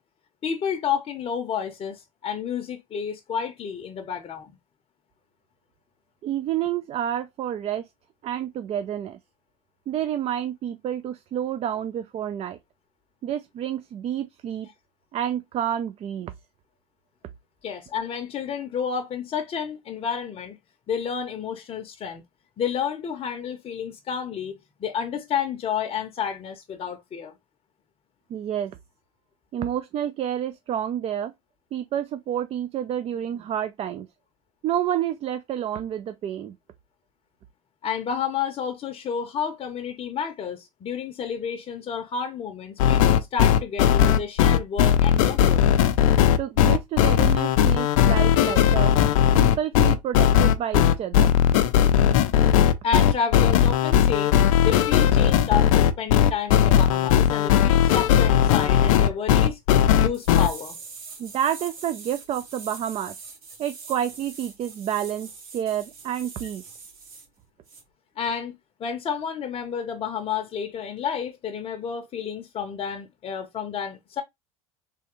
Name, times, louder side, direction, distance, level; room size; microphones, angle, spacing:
voice 1, 0.4-4.5 17.6-20.6 20.9-22.2 22.6-24.5 24.8-27.3 37.8-45.7 52.8-54.3 54.6-59.6 60.0-60.8 68.2-74.2, left 7 dB, 35° left, 0.7 m, -30 dB
voice 2, 6.2-7.8 8.2-9.2 9.9-12.6 13.2-14.7 15.1-16.3 28.3-28.8 29.5-31.3 31.7-34.1 34.6-36.5 46.4-49.0 49.3-51.3 61.2-63.1 63.6-66.6, right 10 dB, 35° right, 0.4 m, -29 dB
sound 1, 42.8-60.5, left 10 dB, 70° left, 0.5 m, -18 dB
sound 2, 60.1-67.3 67.7-67.8, right 4 dB, 85° right, 2.1 m, -43 dB
3.4 x 3.1 x 2.9 m
hypercardioid pair, 80°, 18 cm